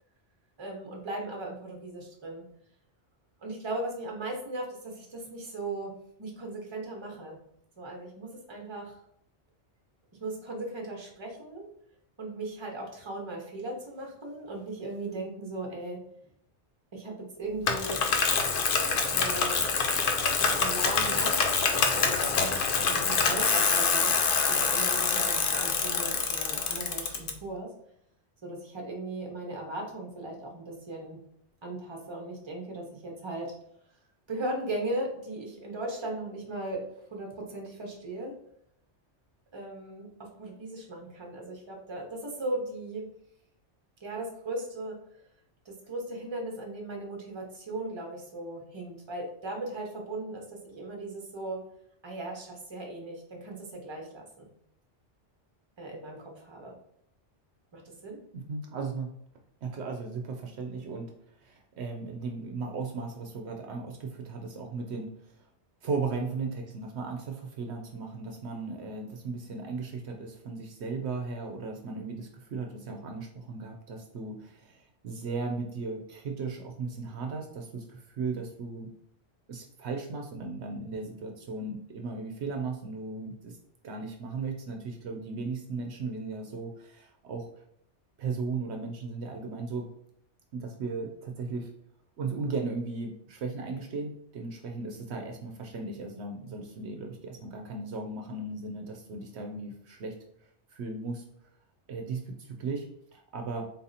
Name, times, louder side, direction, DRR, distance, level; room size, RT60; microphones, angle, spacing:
voice 1, 0.6-2.5 3.4-5.9 6.2-7.4 7.8-9.0 10.2-11.7 12.2-16.0 16.9-18.0 19.1-19.6 20.4-21.6 22.0-27.7 28.4-31.2 31.6-33.6 34.3-36.8 37.1-38.3 39.5-43.1 44.0-45.0 45.6-51.6 52.0-54.5 55.8-56.7 57.7-58.2, right 2 dB, 25° right, 1 dB, 0.9 m, -37 dB
Bicycle, 17.7-27.3, left 5 dB, 60° left, 0.7 m, -26 dB
voice 2, 58.3-59.1 59.6-61.1 61.4-65.1 65.8-78.9 79.5-83.6 83.8-87.5 88.2-89.9 90.5-91.7 92.2-100.2 100.7-101.2 101.9-102.9 103.1-103.6, right 4 dB, 70° right, 3 dB, 0.9 m, -36 dB
3.9 x 2.7 x 4.0 m, 0.69 s
omnidirectional pair, 1.2 m